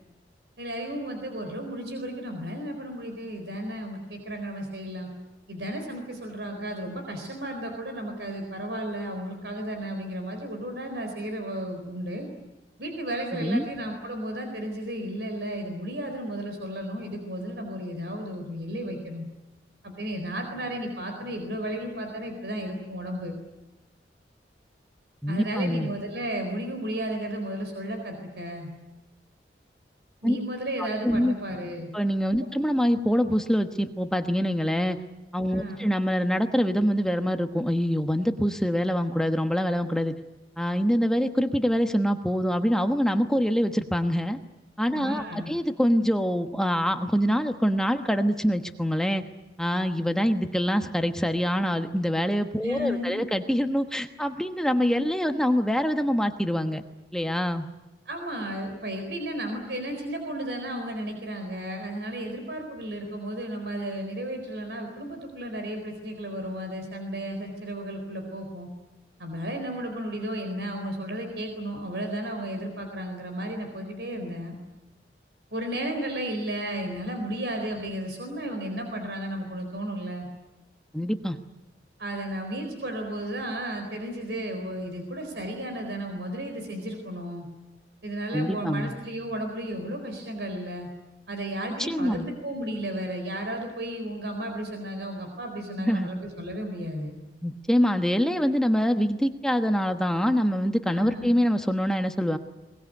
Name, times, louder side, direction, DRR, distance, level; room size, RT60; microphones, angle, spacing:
voice 1, 0.6-5.1 5.5-12.3 12.8-19.3 19.8-23.4 25.3-28.7 30.2-31.9 32.4-32.5 35.5-35.8 44.9-45.5 52.6-53.2 58.1-68.7 69.2-74.6 75.5-80.3 82.0-87.5 88.0-90.9 91.3-97.1 100.9-101.3, right 1 dB, 75° right, 4 dB, 4.2 m, -33 dB
voice 2, 13.3-13.7 25.2-25.9 30.2-30.4 30.8-31.3 31.9-35.0 35.3-40.1 40.6-44.4 44.8-49.2 49.6-56.8 57.1-57.7 80.9-81.4 88.3-88.9 91.8-92.3 95.8-96.1 97.4-102.4, equal, 5° left, 6 dB, 1.2 m, -25 dB
22.5 x 21.0 x 9.4 m, 1.0 s
head